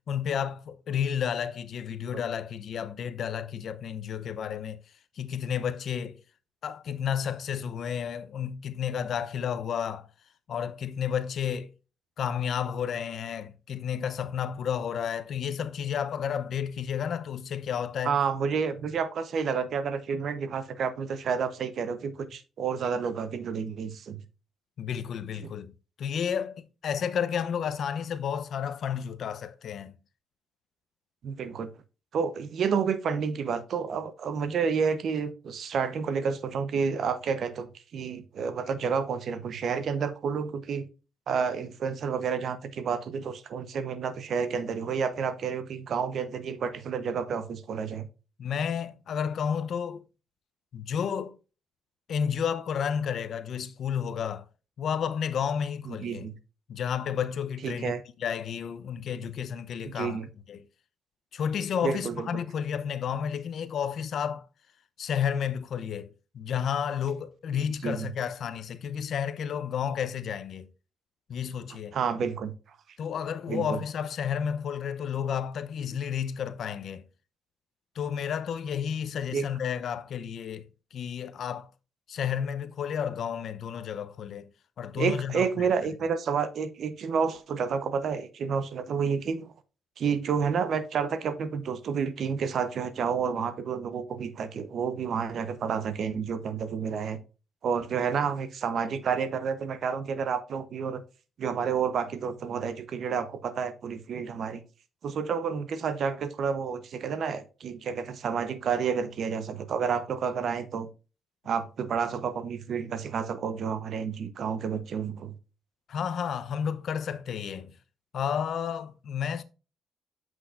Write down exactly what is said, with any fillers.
उन पे आप रील डाला कीजिए, वीडियो डाला कीजिए, अपडेट डाला कीजिए अपने एनजीओ के बारे में कि कितने बच्चे अ, कितना सक्सेस हुए हैं, उन कितने का दाखिला हुआ, और कितने बच्चे कामयाब हो रहे हैं, कितने का सपना पूरा हो रहा है। तो ये सब चीजें आप अगर अपडेट कीजिएगा ना, तो उससे क्या होता है। हाँ, मुझे मुझे आपका सही लगा कि अगर अचीवमेंट दिखा सके आपने तो शायद आप सही कह रहे हो कि कुछ और ज्यादा लोग आगे जुड़ेंगे इससे। बिल्कुल बिल्कुल। तो ये ऐसे करके हम लोग आसानी से बहुत सारा फंड जुटा सकते हैं। बिल्कुल। तो ये तो हो गई फंडिंग की बात। तो अब, अब मुझे ये है कि स्टार्टिंग को लेकर सोच रहा हूँ कि आप क्या कहते हो कि अ, मतलब जगह कौन सी रखूँ, शहर के अंदर खोलूँ क्योंकि इन्फ्लुएंसर वगैरह जहाँ तक की बात होती तो उसका उनसे मिलना तो शहर के अंदर ही होगा, या फिर आप कह रहे हो कि गाँव के अंदर ही एक पर्टिकुलर जगह पे ऑफिस खोला जाए। मैं अगर कहूँ तो जो एनजीओ आपको रन करेगा, जो स्कूल होगा, वो आप अपने गांव में ही जी खोलिए, जहाँ पे बच्चों की ठीक है। ट्रेनिंग दी जाएगी, उनके एजुकेशन के लिए जी काम जी। करेंगे। छोटी सी ऑफिस बिल्कुल वहां भी बिल्कुल। खोलिए अपने गांव में, लेकिन एक ऑफिस आप शहर में भी खोलिए, जहां लोग रीच कर जी। सके आसानी से, क्योंकि शहर के लोग गांव कैसे जाएंगे, ये सोचिए। हाँ बिल्कुल। तो अगर वो बिल्कुल। ऑफिस आप शहर में खोल रहे तो लोग आप तक इजिली रीच कर पाएंगे। तो मेरा तो यही सजेशन एक रहेगा आपके लिए कि आप शहर में भी खोले और गांव में, दोनों जगह खोले, और दोनों एक जगह एक ऑपरेट मेरा एक करें। मेरा सवाल, एक एक चीज मैं और सोचा था, आपको पता है एक चीज मैं और सोचा था, वो ये कि कि जो है ना, मैं चाहता कि अपने कुछ दोस्तों की टीम के साथ जो है जाऊं और वहां पे भी उन लोगों को भी, ताकि वो भी वहां जाकर पढ़ा सके एनजीओ के अंदर जो मेरा है। और जो है ना, हम एक सामाजिक कार्य कर रहे थे, मैं कह रहा हूँ कि अगर आप लोग भी और जो हमारे और बाकी दोस्त हैं, बहुत एजुकेटेड है, आपको पता है पूरी फील्ड हमारी, तो सोचा अगर उनके साथ जाकर थोड़ा वो जिसे कहते हैं ना कि क्या कहते हैं सामाजिक कार्य अगर किया जा सके, तो अगर आप लोग अगर आए तो आप भी पढ़ा सको, आप अपनी फील्ड का सिखा सको जो हमारे एनजी गाँव के बच्चे हैं उनको। हाँ हाँ, हम लोग कर सकते हैं ये। आ, मैं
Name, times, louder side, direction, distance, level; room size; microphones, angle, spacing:
voice 1, 0.1-4.8 5.2-6.2 6.6-10.1 10.5-11.7 12.2-18.1 24.8-25.7 26.0-29.9 48.4-50.0 50.7-51.3 52.1-54.4 54.8-56.3 56.7-57.9 58.2-60.2 60.5-60.6 61.3-64.5 65.0-66.1 66.3-70.7 71.3-72.0 73.0-77.0 78.0-81.7 82.1-84.5 84.8-85.7 115.9-117.7 118.1-119.4, left 8 dB, 65° left, 0.6 m, -31 dB
voice 2, 18.0-24.2 31.2-31.7 32.1-40.9 41.3-48.1 55.9-56.4 57.6-58.0 59.8-60.3 61.8-62.3 67.8-68.1 71.9-72.5 73.5-73.8 79.3-79.4 85.0-89.5 90.0-97.2 97.6-101.0 101.4-104.6 105.0-110.9 111.5-115.3, right 6 dB, 60° right, 0.8 m, -30 dB
7.7 x 6.2 x 2.5 m
cardioid pair, 90°, 0 cm